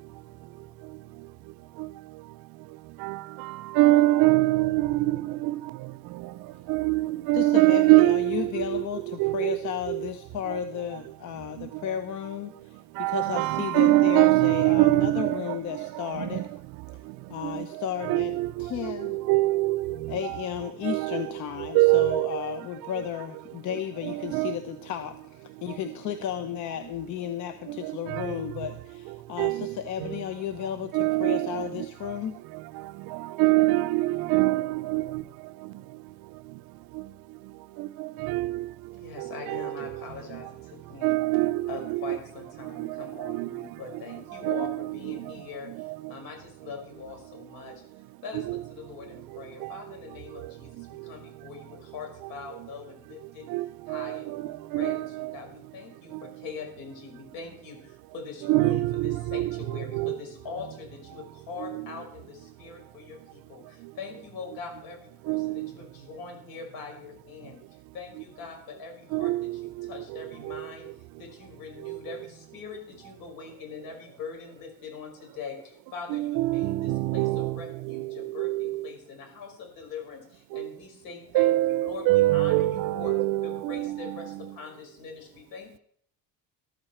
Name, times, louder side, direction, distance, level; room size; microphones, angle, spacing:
voice 1, 3.0-5.6 6.7-8.8 9.2-10.1 10.5-10.6 13.0-15.6 16.2-16.4 17.4-17.6 18.0-20.4 20.8-21.4 21.7-22.5 24.0-24.6 27.8-28.4 29.4-29.7 30.0-30.2 30.9-31.9 33.1-35.2 37.8-38.7 39.2-39.9 41.0-42.2 42.8-43.6 44.4-45.2 45.8-45.9 48.3-48.6 49.6-49.7 53.5-54.4 54.7-55.3 58.5-59.6 59.9-60.2 61.6-61.9 65.3-65.7 69.1-69.9 70.5-70.6 71.9-72.0 76.1-77.6 77.9-78.9 80.5-80.7 81.3-84.2, right 18 dB, 75° right, 0.5 m, -25 dB
voice 2, 7.3-16.4 17.3-19.2 20.1-32.4, left 9 dB, 55° left, 0.9 m, -34 dB
voice 3, 39.0-41.2 41.7-47.8 48.2-53.5 53.9-67.6 67.9-83.1 83.4-85.8, left 5 dB, 75° left, 5.2 m, -42 dB
14.0 x 13.0 x 4.4 m
cardioid pair, 175°, 35 cm